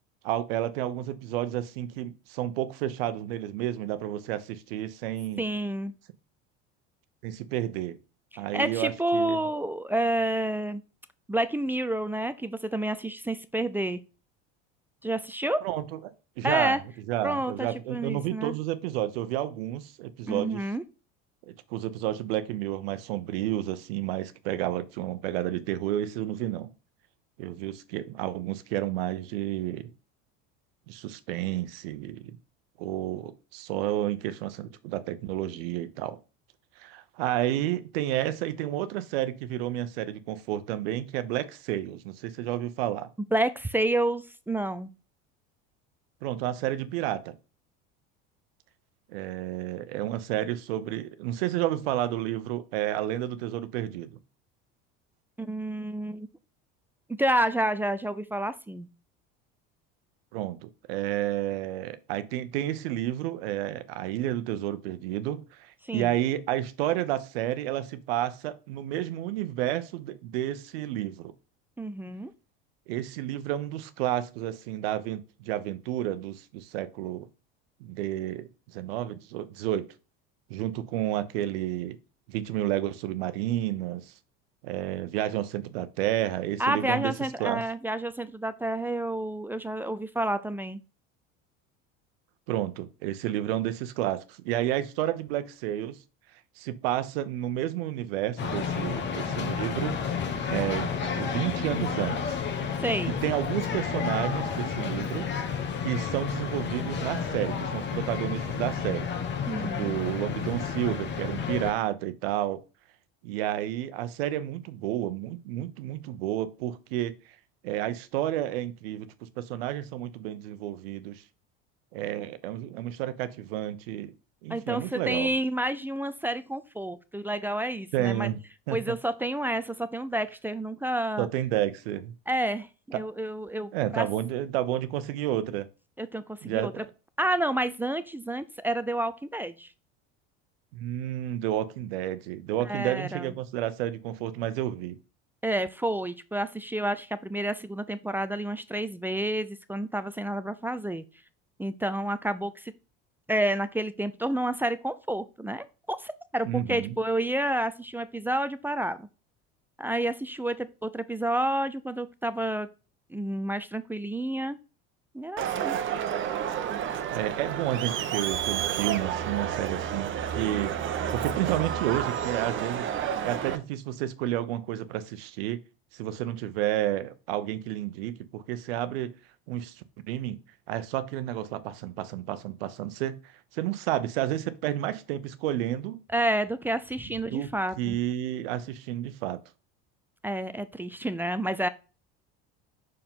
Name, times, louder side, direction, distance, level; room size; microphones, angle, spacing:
voice 1, 0.2-5.4 7.2-8.0 8.4-9.4 15.6-16.0 16.4-16.8 17.1-20.6 21.5-26.7 27.4-29.9 30.9-32.4 32.8-36.2 36.8-43.1 46.2-47.3 49.1-54.2 60.3-71.3 72.9-77.3 77.8-79.9 80.5-82.0 82.3-84.1 84.6-87.1 87.4-87.6 92.5-96.0 96.6-100.0 100.5-102.4 103.1-105.3 105.8-109.1 109.6-112.6 113.2-117.2 117.6-119.1 119.4-121.2 121.9-124.1 124.4-125.3 127.9-128.4 128.7-128.8 131.2-132.1 132.9-133.0 133.7-135.7 136.4-136.9 140.7-145.0 156.5-156.9 167.1-172.9 173.2-175.6 175.9-179.1 179.5-180.4 180.7-183.2 183.5-186.0 187.1-187.5 187.8-189.4, right 13 dB, 85° right, 0.8 m, -31 dB
voice 2, 5.4-5.9 8.5-10.8 11.3-14.0 15.0-15.6 16.4-16.8 17.2-18.6 20.3-20.8 43.3-44.9 55.4-56.3 57.2-58.9 65.9-66.1 71.8-72.3 86.6-90.8 102.8-103.2 109.5-109.9 124.5-128.3 128.7-131.3 132.3-134.1 136.0-136.8 137.2-139.7 142.7-143.3 145.4-151.0 151.6-152.7 153.3-159.1 159.8-162.7 163.1-164.6 165.1-165.8 186.1-188.0 190.2-191.7, right 1 dB, 5° right, 0.4 m, -29 dB
sound 1, 98.4-111.7, left 6 dB, 40° left, 1.2 m, -31 dB
Crowd, 165.4-173.6, right 9 dB, 40° right, 0.9 m, -30 dB
6.3 x 4.7 x 3.7 m
supercardioid pair, 110°, 29 cm